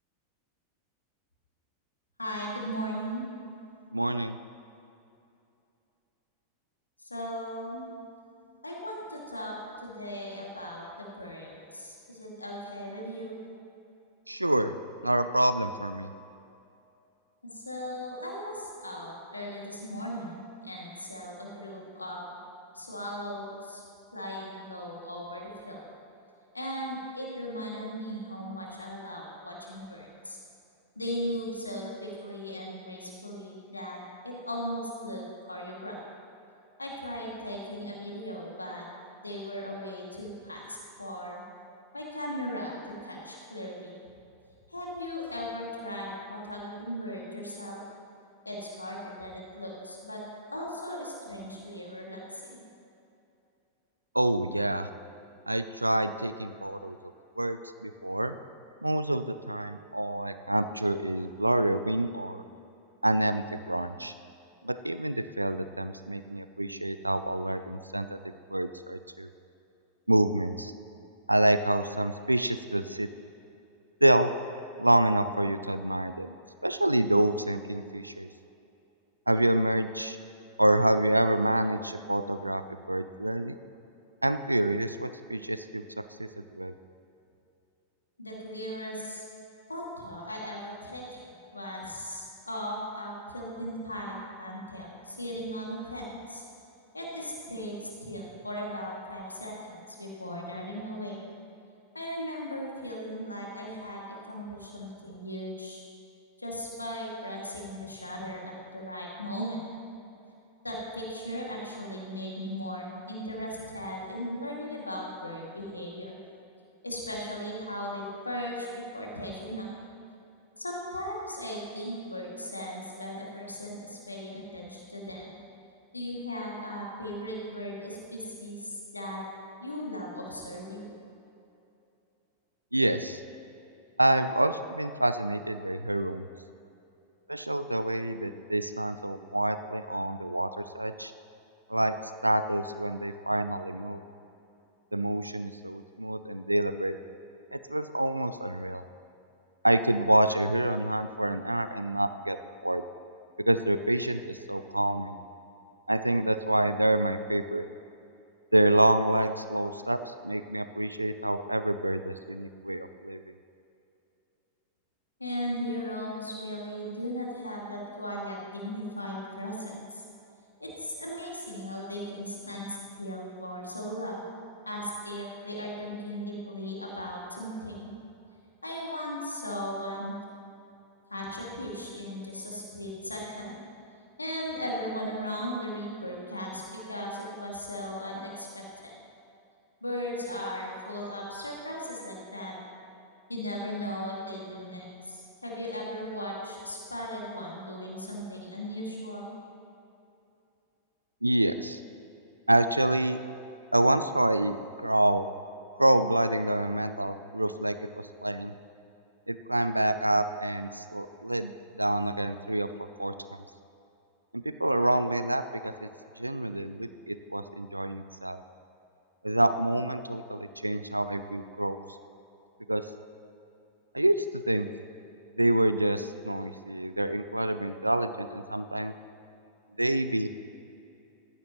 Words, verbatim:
Hi, good morning. Morning. So, I want to talk today about the birds. Is it okay with you? Sure, not a problem for me. So, I was out early this morning and saw a group of swallows flying low over the field. And it reminded me how much I love watching birds. They move so quickly and gracefully that it almost looked choreographed. I tried taking a video, but they were away too fast for my camera to catch clearly. Have you ever tried photographing birds yourself? It's harder than it looks, but also strangely relaxing. Oh, yeah. I tried taking photos of birds before. Most of the time, all I captured is a blurry rainbow and empty branch. But even the detailed attempts make me appreciate how aware and sensitive birds are to movements. I like how some species will sit still long enough for you to admire them, especially those swimming fishes. Have you emerged or have you ever managed to photograph a bird clearly? I'm curious what species you've succeeded with. The clearest photo I ever taken was of a Pilgrim Pike fantail sitting on a fence. It stayed still for about five seconds before turning away. I remember feeling like I had accomplished something huge just by pressing the shutter at the right moment. That picture actually made me more interested in learning about bird behavior, especially how they perch before taking off. Sometimes I think birds sense when a person is paying attention to them. Do you have a favorite bird species that you love observing? Yes, I've also been fascinated by herons, especially the way that they stand so quietly on the water's edge, like statues when they finally move. The motion so smooth and delicate, it feels almost unreal. I could watch a heron run for an hour and not get bored because their vision is so calming. I think that's why they're my favorite. Their long yet slow steps make me appreciate how every bird has unique way of living. And herons really do not have that quiet, dignified presence. It's amazing how they can stand still for so long, as if they are thinking deeply about something. I once saw one catch a fish in just a split second, and everyone around the river gasped because it was so unexpected. Birds are full of surprises like that. You never know what they do next. Have you ever watched spotted one doing something unusual? Yes, actually, I once saw a crow, crow gliding on a metal roof like it was a plane. It climbed back up and slid down again three or four times. And people around were laughing, but I genuinely believe it was enjoying itself. That moment totally changed how I view crows because I used to think they were just noisy. They're incredibly intelligent and sometimes they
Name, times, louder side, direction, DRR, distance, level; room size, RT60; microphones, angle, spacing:
voice 1, 2.2-3.3 7.0-7.9 8.6-9.5 9.8-13.4 17.5-22.3 22.7-23.8 24.1-25.8 26.5-30.4 31.0-36.0 36.8-38.9 39.2-41.4 41.9-44.0 44.7-47.8 48.4-50.2 50.5-52.6 88.2-89.2 89.7-91.2 91.5-96.4 96.9-101.3 101.9-105.8 106.4-109.7 110.6-116.2 116.8-119.7 120.6-125.3 125.9-129.2 129.6-130.8 165.2-170.0 170.6-172.7 172.9-174.2 174.7-177.9 178.6-180.2 181.1-183.6 184.2-188.9 189.8-192.6 193.3-199.3, equal, 80° left, -2 dB, 2.2 m, -37 dB
voice 2, 3.9-4.4 14.3-14.7 15.0-16.1 54.1-54.9 55.5-58.4 58.8-62.4 63.0-64.1 64.6-69.3 70.1-70.7 71.3-73.1 74.0-74.3 74.8-76.3 76.6-78.3 79.3-80.2 80.6-83.5 84.2-85.8 86.2-86.7 132.7-133.2 134.0-136.3 137.3-141.1 141.7-141.9 142.2-144.0 144.9-147.0 147.5-148.8 149.6-152.4 152.6-152.8 153.5-155.2 155.9-157.7 158.5-163.2 201.2-201.8 202.5-203.2 203.7-204.6 204.8-205.3 205.8-208.5 209.3-212.7 213.0-213.1 214.3-215.9 216.2-218.4 219.2-221.8 222.7-222.8 223.9-224.7 225.4-228.9 229.8-230.3, right 1 dB, 85° right, 11 dB, 0.4 m, -27 dB
18.0 x 14.5 x 3.0 m, 2.7 s
figure-of-eight pair, 90°, 0 cm